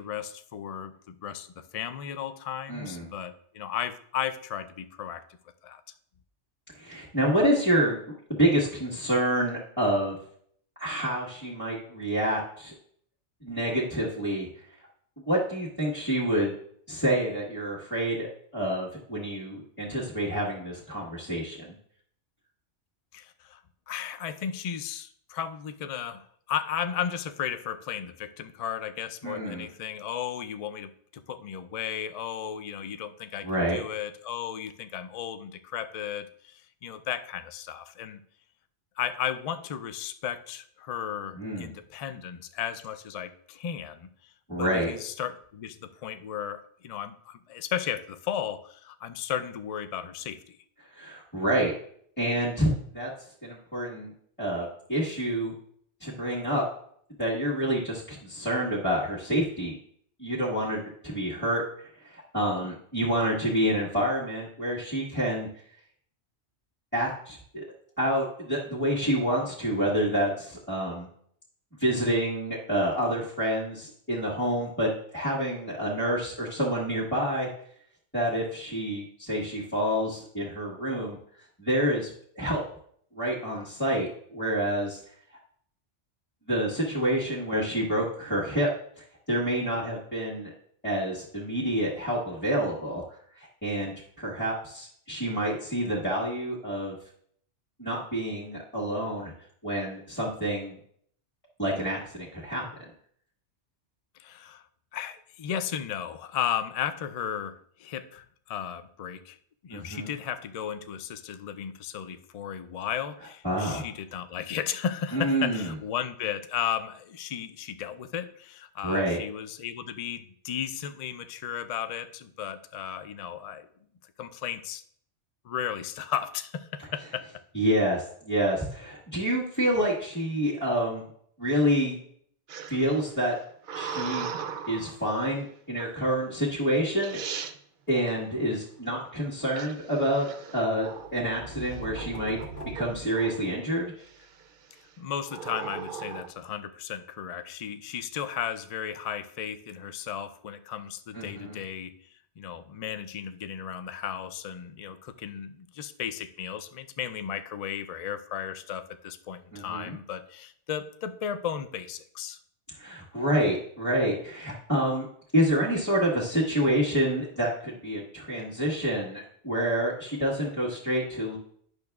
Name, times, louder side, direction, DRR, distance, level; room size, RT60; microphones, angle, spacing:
voice 1, 0.0-5.2 5.6-5.8 23.1-23.6 23.9-38.2 39.0-50.6 104.2-104.6 104.9-109.4 109.6-123.7 124.2-124.8 125.4-127.3 145.0-151.9 152.4-162.4, left 9 dB, 75° left, 11 dB, 0.3 m, -35 dB
voice 2, 2.7-3.1 6.7-8.0 8.3-10.2 10.8-12.7 13.4-14.5 15.2-16.5 16.9-21.7 29.2-29.7 33.4-33.8 41.4-41.7 44.5-44.9 50.9-51.7 52.2-53.1 53.4-54.1 54.4-55.5 56.0-56.6 57.2-59.8 60.2-61.6 62.0-65.5 66.9-67.7 68.0-71.1 71.8-77.5 78.1-81.2 81.6-82.6 83.1-85.0 86.5-88.7 89.0-90.5 90.8-93.0 93.3-96.9 97.8-99.3 99.6-100.8 101.6-102.6 109.7-110.1 113.4-113.8 115.1-115.7 118.8-119.2 127.5-131.0 131.4-132.0 132.7-133.3 133.7-134.3 134.7-137.4 137.9-142.4 142.7-143.9 151.1-151.6 159.5-160.0 162.8-165.1 165.3-171.4, equal, 10° left, -9 dB, 1.5 m, -28 dB
sound 1, 132.5-135.0 135.8-136.2 136.7-136.8 137.0-137.6 139.6-141.2 141.6-142.1 142.4-143.6 144.0-144.5 145.2-146.3, right 8 dB, 60° right, 0.6 m, -38 dB
sound 2, 141.0-143.9, right 2 dB, 55° left, 1.6 m, -41 dB
10.5 x 6.4 x 2.4 m, 0.63 s
omnidirectional pair, 1.2 m